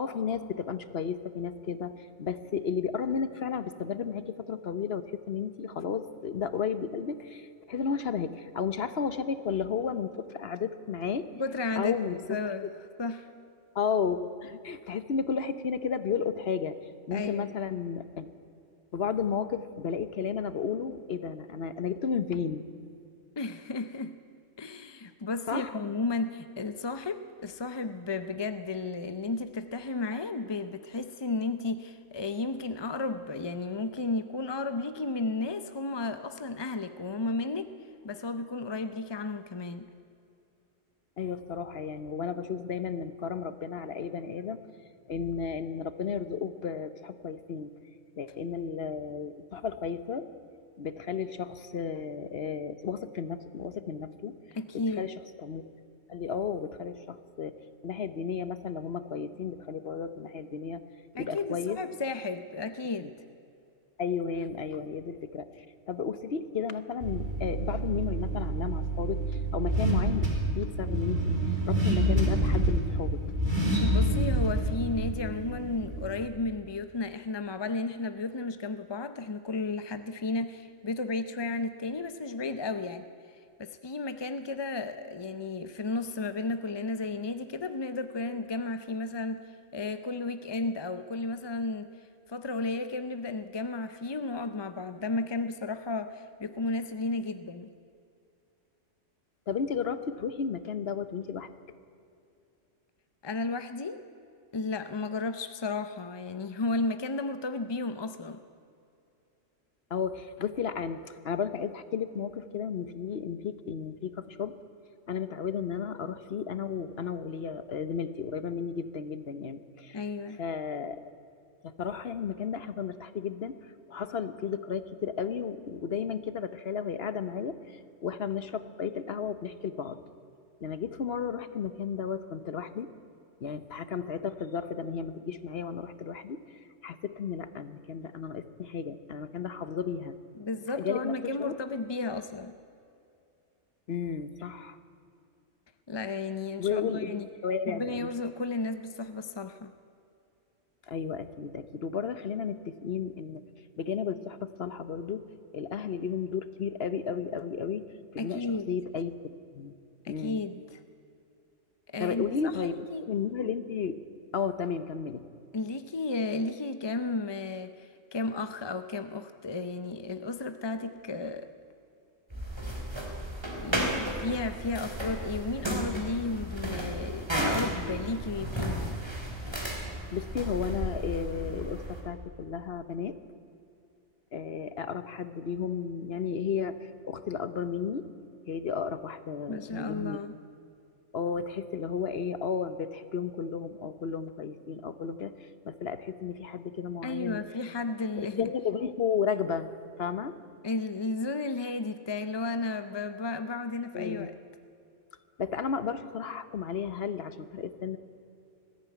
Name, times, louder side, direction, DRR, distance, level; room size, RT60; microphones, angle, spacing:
voice 1, 0.0-1.9 2.2-11.3 11.8-12.4 13.7-16.7 17.1-18.3 18.9-22.6 25.5-25.8 41.2-44.6 45.1-47.7 48.2-50.3 50.8-54.4 54.7-55.1 55.4-55.7 56.1-57.6 57.8-60.8 61.2-61.8 63.0-63.1 64.0-65.5 65.9-69.2 69.5-70.3 70.5-71.4 71.6-73.2 99.5-101.5 109.9-114.5 115.1-120.0 120.4-121.0 121.6-123.5 123.9-127.6 128.0-130.0 130.6-132.9 133.4-136.4 136.8-140.2 140.8-141.1 141.4-141.5 143.9-144.8 146.6-148.1 150.9-153.4 153.8-155.2 155.5-157.8 158.1-159.7 160.1-160.4 162.0-163.9 164.3-165.2 180.1-183.2 184.3-186.7 187.0-188.1 188.5-190.2 191.1-197.4 198.2-199.7 200.0-200.4 203.9-204.3 205.4-208.0, left 7 dB, 55° left, 12 dB, 1.1 m, -33 dB
voice 2, 11.3-12.7 13.0-13.3 17.1-17.5 23.4-24.2 24.6-37.7 38.0-39.9 54.6-55.1 61.1-63.1 73.8-83.0 83.3-91.9 92.3-97.7 103.2-104.0 104.5-108.4 119.9-120.4 140.4-142.6 145.9-147.3 147.7-149.7 158.2-158.7 160.0-160.8 161.9-163.0 165.5-171.5 173.5-179.0 189.5-190.3 197.0-198.5 200.6-204.3, left 3 dB, 35° left, 10 dB, 0.4 m, -33 dB
Car / Accelerating revving vroom, 67.0-76.2, right 1 dB, 40° right, 3.7 m, -28 dB
sound 1, 172.3-182.0, equal, 20° right, 3.2 m, -34 dB
20.0 x 14.5 x 9.3 m, 2.6 s
omnidirectional pair, 1.3 m